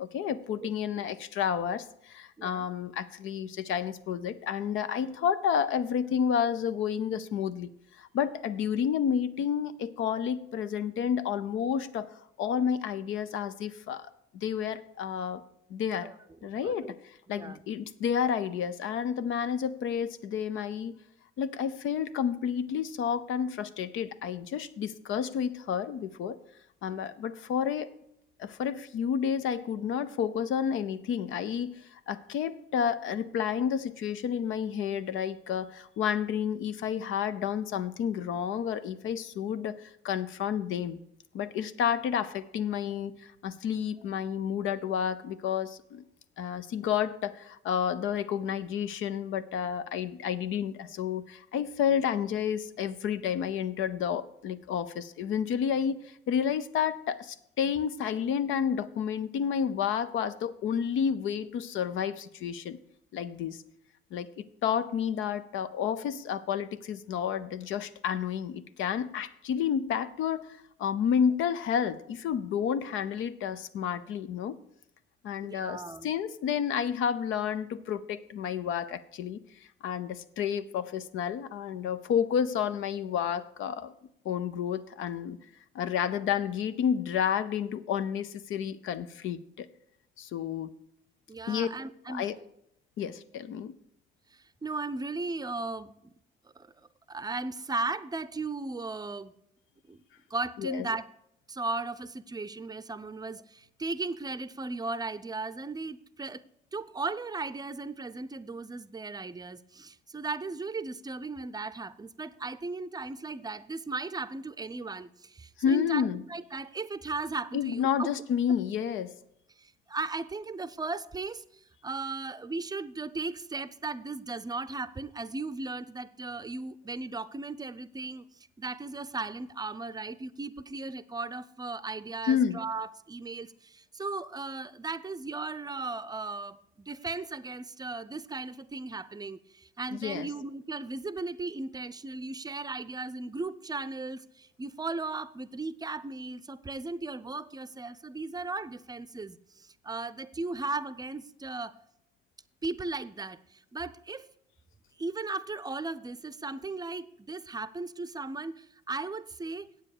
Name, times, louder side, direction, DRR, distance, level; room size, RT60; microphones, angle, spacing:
voice 1, 0.0-7.7 8.0-12.1 12.4-15.4 15.7-16.1 16.4-21.0 21.4-26.4 26.8-27.9 28.4-41.0 41.3-46.0 46.4-62.8 63.1-63.6 64.1-74.6 75.2-79.4 79.8-83.9 84.2-85.4 85.7-89.7 90.2-90.7 91.5-91.7 92.1-92.4 93.0-93.7 100.6-100.8 115.6-116.2 117.5-119.1 132.3-132.6 139.9-140.3, left 8 dB, 85° left, 13 dB, 0.6 m, -30 dB
voice 2, 16.6-16.9 17.3-17.6 49.0-49.1 75.4-76.1 91.3-92.3 94.3-95.9 96.6-96.7 97.1-99.3 99.8-100.0 100.3-101.1 101.5-106.4 106.7-118.1 119.6-121.4 121.8-128.2 128.6-151.8 152.6-154.3 155.0-159.7, right 3 dB, 20° right, 16 dB, 0.5 m, -36 dB
8.7 x 7.6 x 6.6 m, 0.77 s
cardioid pair, 90°, 20 cm